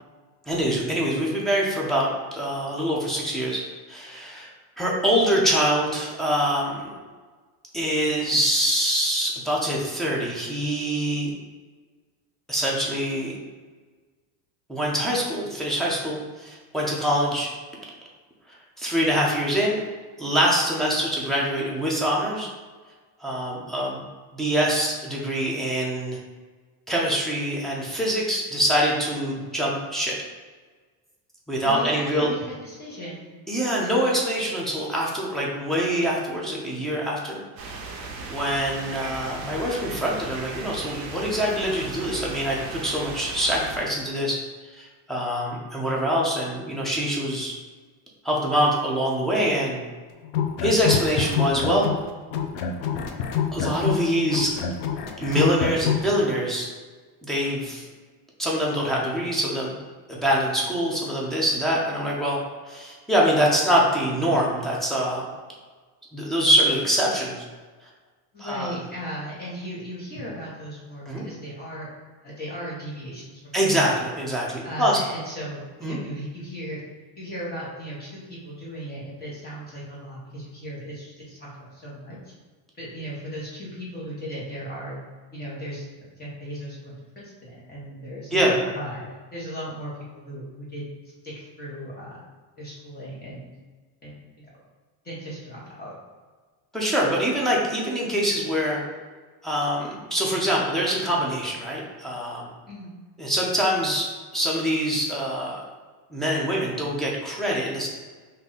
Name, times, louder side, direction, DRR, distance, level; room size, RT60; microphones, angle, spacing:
voice 1, 0.5-3.6 3.9-4.5 4.8-6.9 7.7-11.3 12.5-13.4 14.7-17.5 18.8-19.8 20.2-22.5 23.2-24.0 24.3-26.2 26.9-30.2 31.5-32.3 33.5-37.8 38.3-44.4 44.7-47.6 48.2-49.8 50.6-51.9 53.5-54.6 55.2-56.7 57.2-57.9 58.4-59.7 60.1-62.4 62.7-65.3 66.1-67.4 68.4-68.7 71.1-71.3 73.5-75.0 75.8-76.0 88.3-88.5 96.7-98.8 99.4-102.5 103.2-105.6 106.1-107.9, equal, ahead, -4 dB, 0.4 m, -24 dB
voice 2, 31.6-33.4 68.3-71.9 72.2-73.9 74.6-76.8 77.1-82.3 82.8-85.0 85.3-90.8 91.2-92.2 92.6-93.5 94.0-94.2 95.0-95.9 102.7-102.9, equal, 20° left, -6 dB, 1.3 m, -37 dB
sound 1, 37.6-43.8, right 3 dB, 35° right, 0.7 m, -37 dB
sound 2, 50.2-52.0 52.3-56.1, left 8 dB, 65° left, 0.6 m, -26 dB
3.7 x 2.7 x 4.0 m, 1.4 s
cardioid pair, 155°, 49 cm